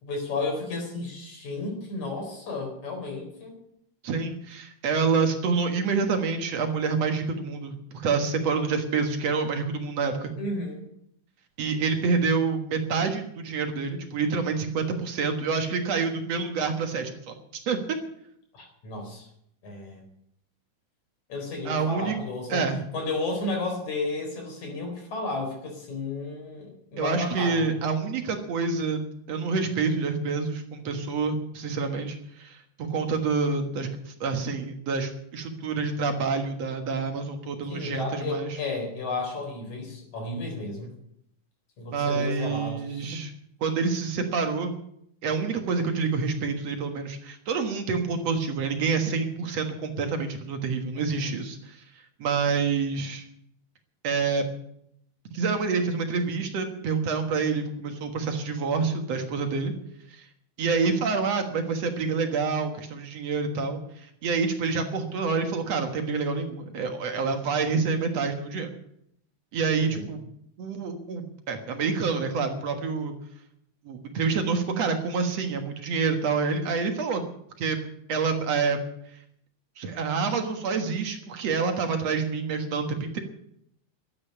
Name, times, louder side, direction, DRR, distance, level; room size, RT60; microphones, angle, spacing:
voice 1, 0.0-3.6 10.4-10.9 18.5-19.3 19.6-20.0 21.3-22.7 22.9-27.7 37.7-40.9 41.8-43.2 51.0-51.4 69.7-70.1, left 3 dB, 75° left, 3 dB, 5.6 m, -33 dB
voice 2, 4.0-10.4 11.6-17.3 17.7-18.0 21.7-22.2 22.5-22.8 27.0-38.6 41.9-43.3 43.6-44.7 45.2-51.8 52.2-53.2 54.0-54.5 55.3-59.7 60.1-60.2 60.6-68.7 69.5-70.2 70.6-73.1 73.9-77.2 77.6-77.8 78.1-78.8 79.8-83.2, right 5 dB, 60° right, 5 dB, 2.5 m, -27 dB
13.0 x 8.9 x 9.9 m, 0.73 s
omnidirectional pair, 3.4 m